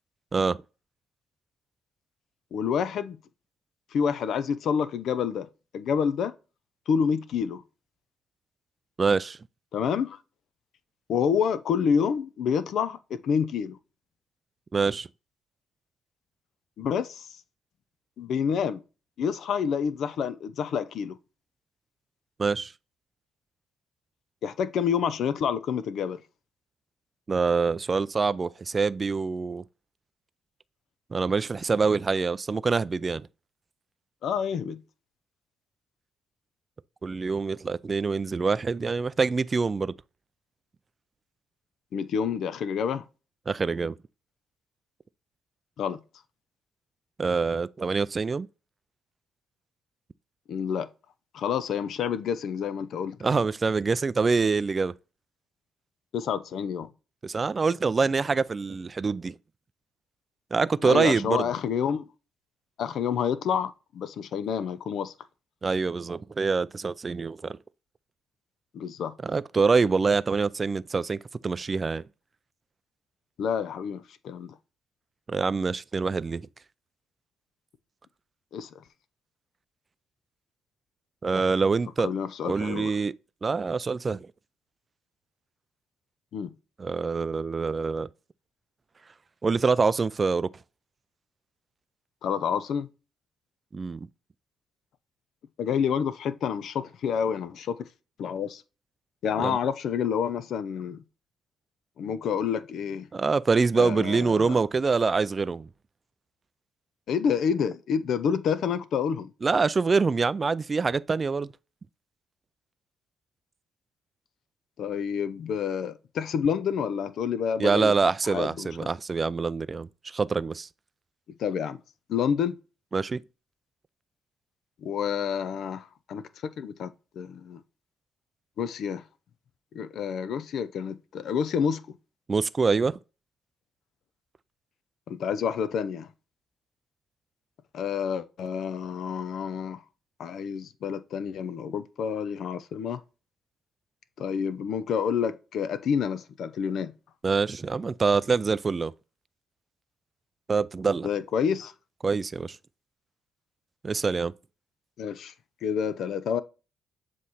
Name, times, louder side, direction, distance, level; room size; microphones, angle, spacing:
voice 1, 2.5-3.2 3.9-5.5 5.7-6.3 6.9-7.6 9.7-10.2 11.1-13.8 16.8-17.3 18.2-18.8 19.2-21.2 24.4-26.2 34.2-34.8 41.9-43.0 45.8-46.0 50.5-50.9 51.3-53.4 56.1-56.9 60.8-62.1 62.8-65.1 68.7-69.1 73.4-74.6 78.5-78.7 82.0-83.0 86.3-86.5 92.2-92.9 95.6-97.9 98.2-98.6 99.2-101.0 102.0-103.1 103.8-104.6 107.1-109.3 114.8-117.9 118.2-118.7 121.4-121.8 122.1-122.6 124.8-127.6 128.6-129.0 129.7-131.8 135.1-136.1 137.7-139.8 140.2-143.0 144.2-146.9 151.0-151.7 155.0-155.3 155.6-156.4, left 7 dB, 70° left, 0.6 m, -28 dB
voice 2, 9.0-9.4 14.7-15.1 22.4-22.7 27.3-29.6 31.1-33.3 37.0-39.9 43.5-43.9 47.2-48.5 53.2-54.9 57.2-59.4 60.5-61.5 65.6-67.6 69.2-72.0 75.3-76.5 81.2-82.1 82.4-83.1 83.4-84.2 86.8-88.1 89.4-90.5 93.7-94.1 99.4-99.6 103.1-105.7 109.4-111.5 117.6-120.7 122.9-123.2 132.3-133.0 147.2-148.9 150.5-151.1 152.0-152.6 153.8-154.3, right 4 dB, 30° right, 0.3 m, -25 dB
7.5 x 3.1 x 4.1 m
cardioid pair, 90°, 0 cm